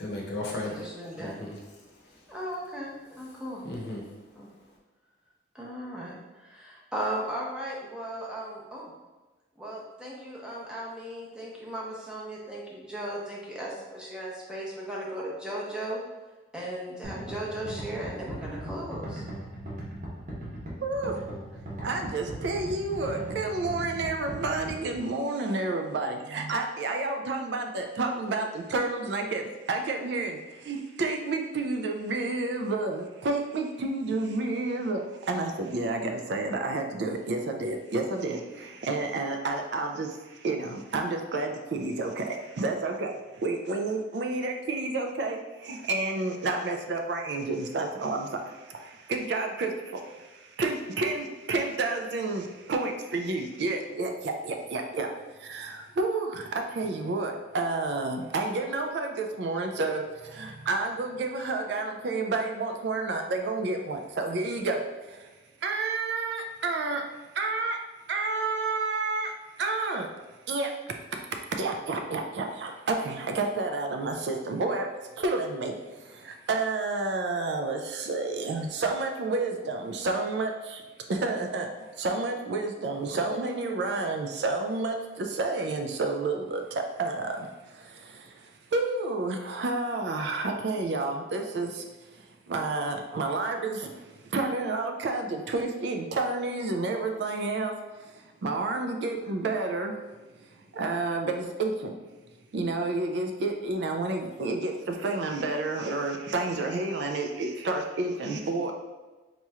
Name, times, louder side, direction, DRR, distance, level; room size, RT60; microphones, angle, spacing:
voice 1, 0.0-0.9 1.2-2.4 3.3-4.7, left 1 dB, 60° left, -2 dB, 0.7 m, -38 dB
voice 2, 0.8-1.3 2.3-3.6 4.3-4.5 5.5-8.9 9.6-16.0 16.5-19.3, right 1 dB, 5° right, -4 dB, 0.6 m, -36 dB
sound 1, 17.0-25.0, right 1 dB, 40° right, 0.9 m, -38 dB
voice 3, 20.8-21.2 21.8-55.1 55.4-65.3 65.6-67.0 67.3-67.8 68.1-69.3 69.6-70.1 70.5-74.9 75.2-80.8 81.1-91.8 92.1-97.7 98.0-100.0 100.6-102.0 102.5-108.7, right 3 dB, 60° right, 4 dB, 0.4 m, -30 dB
4.2 x 3.0 x 2.3 m, 1.2 s
head